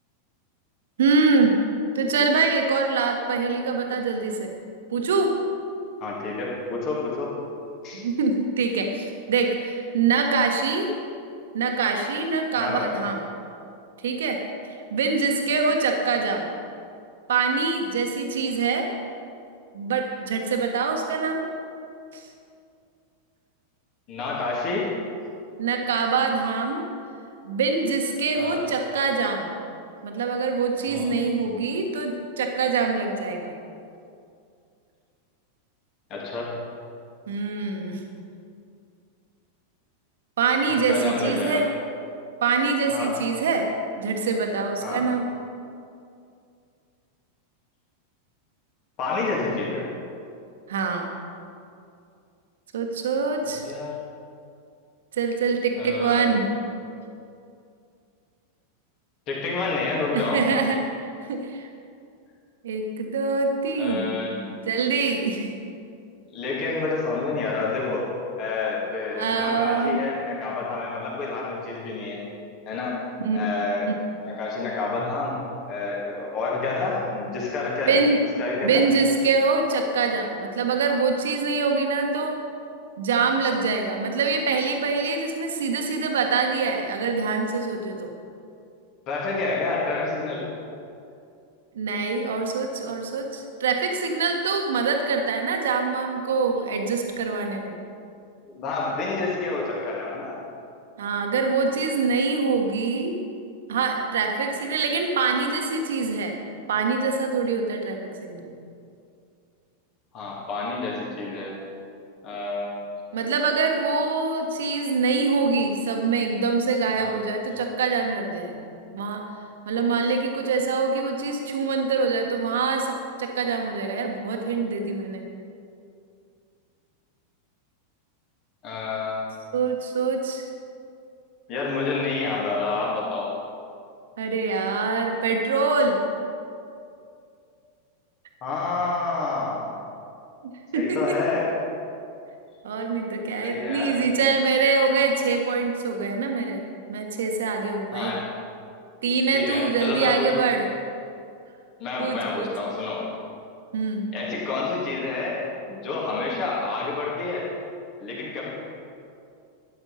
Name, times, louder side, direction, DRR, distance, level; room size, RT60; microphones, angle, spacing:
voice 1, 1.0-1.7 1.9-4.5 4.9-5.4 7.9-10.9 11.5-13.2 14.0-14.4 14.9-16.5 17.3-18.9 19.7-21.4 22.1-22.2 25.6-26.8 27.4-29.5 30.0-33.5 37.3-38.0 40.4-41.7 42.4-43.7 44.0-45.4 50.7-51.1 52.7-53.6 55.1-56.5 60.1-61.7 62.6-65.5 69.2-70.0 73.2-73.4 73.9-74.0 77.9-78.3 78.6-82.4 83.0-88.1 91.7-97.8 101.0-103.2 103.7-106.4 106.7-108.5 113.1-118.6 118.9-119.3 119.6-125.2 129.5-130.5 134.2-136.0 140.4-141.2 142.6-146.6 146.9-148.1 149.0-150.6 152.0-152.5 153.7-154.1, right 4 dB, 60° right, 3 dB, 1.5 m, -24 dB
voice 2, 6.0-7.4 7.8-8.0 12.6-13.0 24.1-25.0 28.3-28.6 30.9-31.2 36.1-36.6 40.9-41.7 42.9-43.2 44.8-45.1 49.0-49.8 53.6-54.0 55.8-56.3 59.3-60.5 63.8-64.4 66.3-68.1 68.4-72.2 72.7-73.0 73.3-73.9 74.2-75.4 75.7-78.0 78.4-78.8 89.1-90.5 98.4-100.4 110.1-111.6 112.2-113.0 117.0-117.2 128.6-129.2 131.5-133.3 138.4-139.7 140.7-141.5 143.4-144.0 147.9-148.3 149.3-150.5 151.8-153.0 154.1-157.5 158.0-158.5, left 3 dB, 35° left, -4 dB, 2.9 m, -28 dB
13.0 x 10.5 x 4.4 m, 2.5 s
figure-of-eight pair, 90°, 0 cm